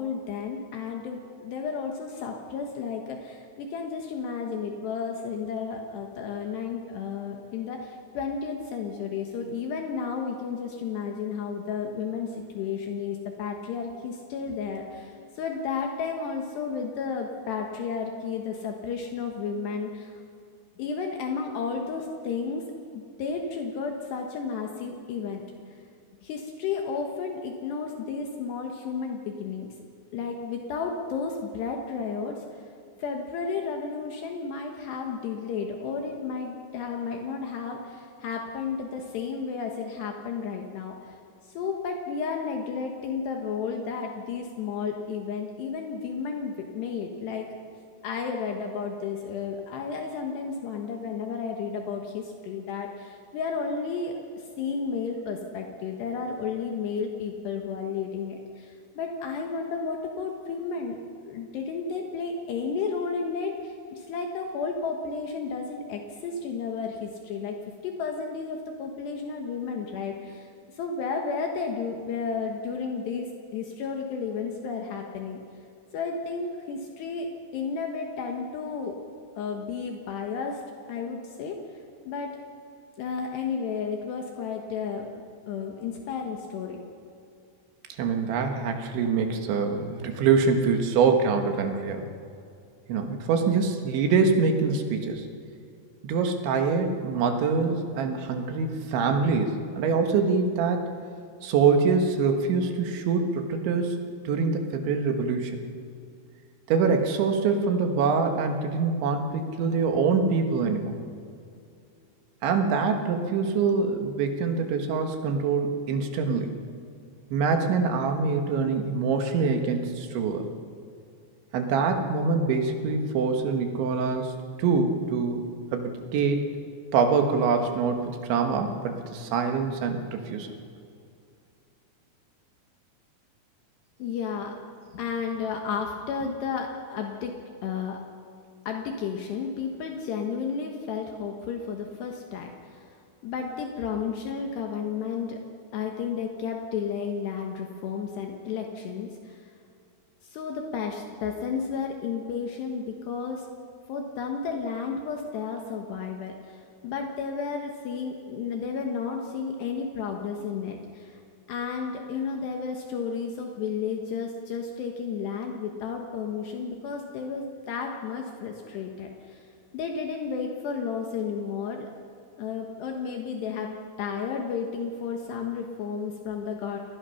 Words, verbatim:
then, and they were also suppressed. Like uh, we can just imagine, it was in the uh, uh, nine, uh, in the twentieth century. So even now we can just imagine how the women's situation is. The patriarchy is still there. So at that time also, with the patriarchy, the suppression of women, even among all those things, they triggered such a massive event. History often ignores these small human beginnings. Like without those bread riots, February Revolution might have delayed, or it might have, might not have happened the same way as it happened right now. So, but we are neglecting the role that these small event, even women w- made. Like I read about this. Uh, I, I sometimes wonder whenever I read about history that we are only seeing male perspective. There are only male people who are leading it. But I wonder, what about women? Didn't they play any role in it? It's like the whole population doesn't exist in our history. Like fifty percent of the population are women, right? So where were they do, where, during these historical events were happening? So I think history in a way tend to uh, be biased, I would say. But uh, anyway, it was quite a uh, inspiring story. I mean, that actually makes the revolution feel so grounded and real. You know, it wasn't just leaders making the speeches, it was tired mothers and hungry families. And I also read that soldiers refused to shoot protesters during the February Revolution. They were exhausted from the war and didn't want to kill their own people anymore. And that refusal weakened the resource control instantly. Imagine an army turning emotionally against its ruler. At that moment basically forced Nicholas the Second to abdicate power collapse not with drama but with silence and refusal. Yeah, and uh, after the abdic- uh, abdication, people genuinely felt hopeful for the first time. But the provincial government, I think they kept delaying land reforms and elections. So the pes- peasants were impatient because for them the land was their survival, but they were seeing they were not seeing any progress in it. And you know, there were stories of villagers just taking land without permission because they were that much frustrated. They didn't wait for laws anymore, uh, or maybe they have tired waiting for some reforms from the god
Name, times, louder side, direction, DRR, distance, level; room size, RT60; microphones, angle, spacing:
voice 1, 0.0-20.1 20.8-22.7 22.9-25.4 26.2-29.7 30.1-32.4 33.0-41.2 41.5-47.5 48.0-61.0 61.2-67.6 67.8-70.5 70.7-73.3 73.5-75.4 75.9-77.3 77.5-79.0 79.4-80.6 80.9-81.6 82.1-82.3 83.0-85.1 85.5-86.8 134.0-134.6 134.9-137.3 137.6-138.0 138.7-142.9 143.2-145.4 145.7-149.4 150.2-153.5 153.9-161.2 161.5-169.5 169.7-171.9 172.4-173.7 174.0-176.8, left 5 dB, 70° left, 2 dB, 3.3 m, -32 dB
voice 2, 88.0-92.0 92.9-95.3 96.0-100.9 101.4-105.6 106.7-111.0 112.4-116.5 117.3-120.5 121.5-124.3 124.6-126.4 126.9-130.5, right 5 dB, 80° right, 5 dB, 3.9 m, -25 dB
29.5 x 20.0 x 5.8 m, 2.4 s
omnidirectional pair, 5.3 m